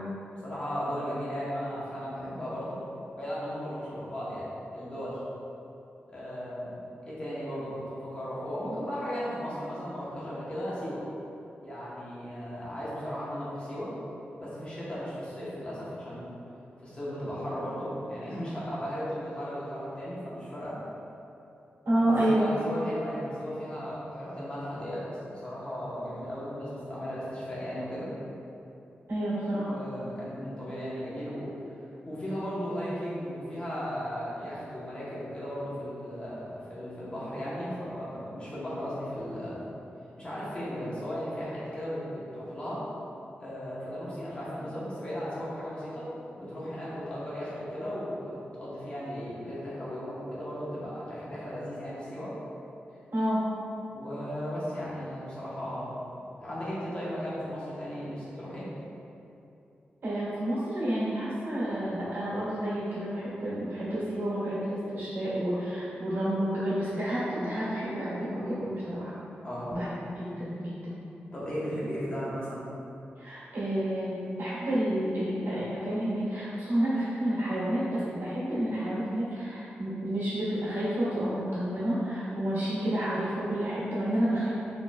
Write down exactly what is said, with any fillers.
بصراحة دول جميلة يعني، وأنا فعلا بحبها برضو، بعيد عن إنهم كلهم شبه بعض يعني الدول. أم، إيه تاني برضو كنت بفكر أروح؟ هو ممكن بقى حاجة هنا في مصر مثلا ما رحتهاش قبل كده، سيوة. يعني آه، عايز بصراحة إن أنا أروح سيوة، بس في الشتاء مش في الصيف للأسف، عشان في الصيف بتبقى حر برضو يعني. مش ه- هبقى هربت من الحر ده واتحرك تاني، فمش فارقة. اه بس ايوه. سيوة سيوة حلوة يعني، سيوة فيها بحيرات الملح ديت بصراحة جميلة قوي، والناس بتستعملها للاستشفاء يعني وكده. ايوه بصراحة. ومكان طبيعي يعني جميل و... وفيها برضو هايكنج، وفيها يخت ومراكب وكده برضو في ال... في ال... في البحر يعني، فمش في البحر قصدي في ال... مش عارف فين بجد، بس هو يعني فيها حتة كده بت... بتروح لها. آه، في جنوب سيناء، مش عارف فين بالظبط، بس بعيد عن سيوة بحاجة بسيطة. بتروح هناك وبتأجر يخت وكده، وتقضي فيه يعني ليلتك أو يومك وكده، برضو بتبقى رح... رحلة لذيذة يعني في سيوة. اه وبس يعني بصراحة. عندك انت طيب مكان في مصر تاني نفسك تروحيه؟ آه، في مصر يعني حاسة، لا أنا برضو زيك كده بحب بحب سيوة وبحب الاستشفاء و... والرمل والجبال، بس دهب دهب بحب قوي قوي قوي بصراحة. اه. بحبها جدا جدا. طب ايه بتحبي ايه في دهب مثلا؟ أه بحب ال- ال- المكان هناك. بس هو انا بخاف من الحيوانات، بس بحب ان الحيوانات هناك م- مش بتبقى خايفة، بتبقى مطمنة، وماشيين كده حواليك في كل حتة، مع ان انا بخاف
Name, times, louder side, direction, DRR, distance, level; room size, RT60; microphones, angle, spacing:
voice 1, 0.4-2.8 3.1-4.4 4.7-5.2 6.1-6.8 7.1-11.0 11.6-13.9 14.4-16.3 16.8-20.7 22.0-28.1 29.5-31.5 32.0-39.6 40.2-42.8 43.4-46.1 46.4-52.3 53.9-56.0 56.4-58.7 69.4-69.7 71.3-72.6, equal, 30° left, -9 dB, 0.9 m, -36 dB
voice 2, 21.8-22.5 29.1-29.7 53.1-53.4 60.0-69.1 69.7-71.0 73.2-84.5, right 1 dB, 80° right, -10 dB, 1.4 m, -30 dB
4.1 x 3.0 x 2.2 m, 2.8 s
wide cardioid pair, 125°, 4 cm